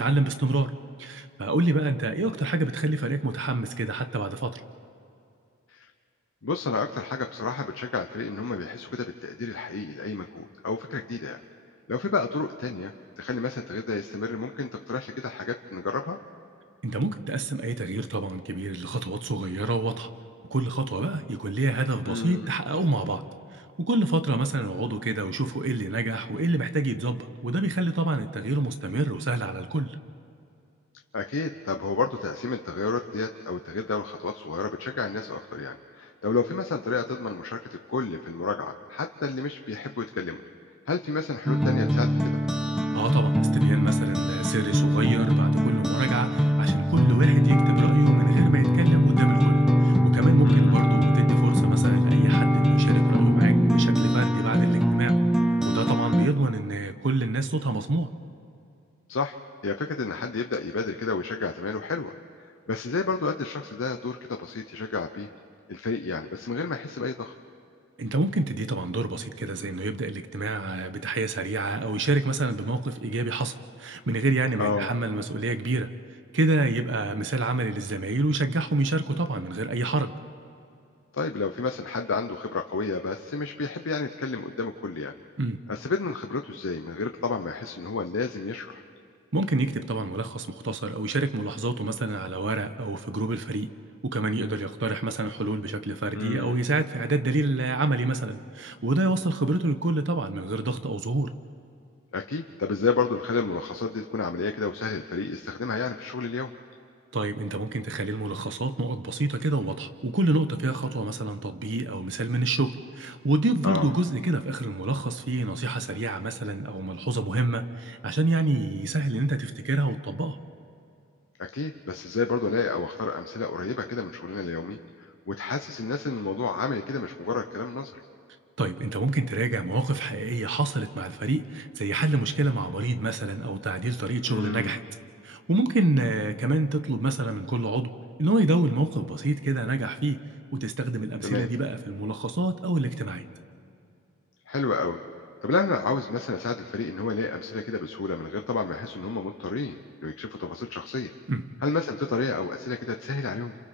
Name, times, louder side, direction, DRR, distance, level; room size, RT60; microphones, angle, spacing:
voice 1, 0.0-4.6 16.8-20.1 20.5-23.2 23.5-30.0 42.9-55.2 55.6-58.1 68.0-75.9 76.3-80.1 85.4-85.6 89.3-93.7 94.0-101.3 107.1-120.4 128.6-134.8 135.2-137.9 138.2-140.2 140.5-143.2 151.3-151.4, right 2 dB, 65° right, 10 dB, 1.0 m, -27 dB
voice 2, 6.4-11.4 11.9-12.9 13.2-16.2 22.0-22.5 31.1-40.4 40.9-42.4 50.4-50.8 59.1-59.4 59.6-62.1 62.4-65.3 65.7-67.3 74.6-74.9 81.1-85.1 85.7-88.8 96.1-96.6 102.1-106.5 113.6-113.9 121.4-128.0 134.3-134.8 141.2-141.5 144.5-145.0 145.4-151.1 151.6-153.6, left 4 dB, 75° left, 5 dB, 0.7 m, -30 dB
sound 1, 41.5-56.3, equal, 5° right, 0.9 m, -21 dB
30.0 x 27.5 x 4.3 m, 2.5 s
head